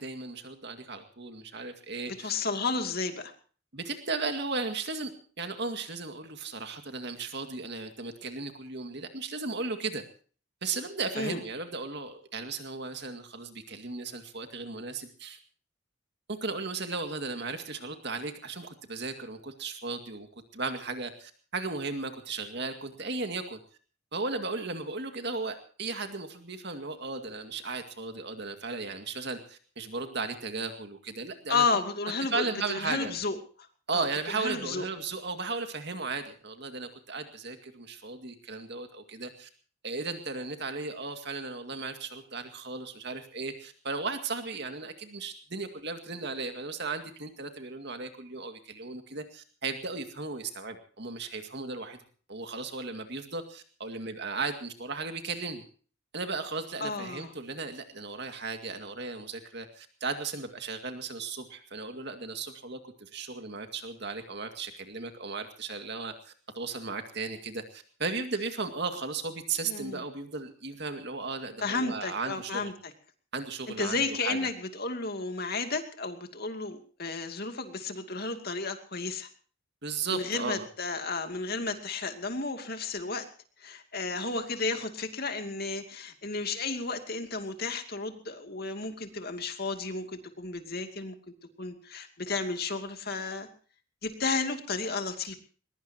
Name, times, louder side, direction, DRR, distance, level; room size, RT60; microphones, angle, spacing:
voice 1, 0.0-2.3 3.7-5.1 5.4-10.0 10.6-15.4 16.3-23.6 24.1-31.6 32.3-33.1 33.9-39.5 39.8-52.0 52.3-55.6 56.1-72.7 73.3-74.5 79.8-80.6, right 4 dB, 50° right, 6 dB, 2.2 m, -36 dB
voice 2, 2.1-3.3 11.1-11.4 31.5-33.7 33.9-34.1 34.3-34.9 56.8-57.3 69.6-70.0 71.6-72.9 73.7-79.3 80.1-83.3 83.6-91.1 91.6-93.5 94.0-95.3, left 3 dB, 45° left, 6 dB, 2.6 m, -32 dB
21.5 x 21.5 x 2.9 m, 0.41 s
head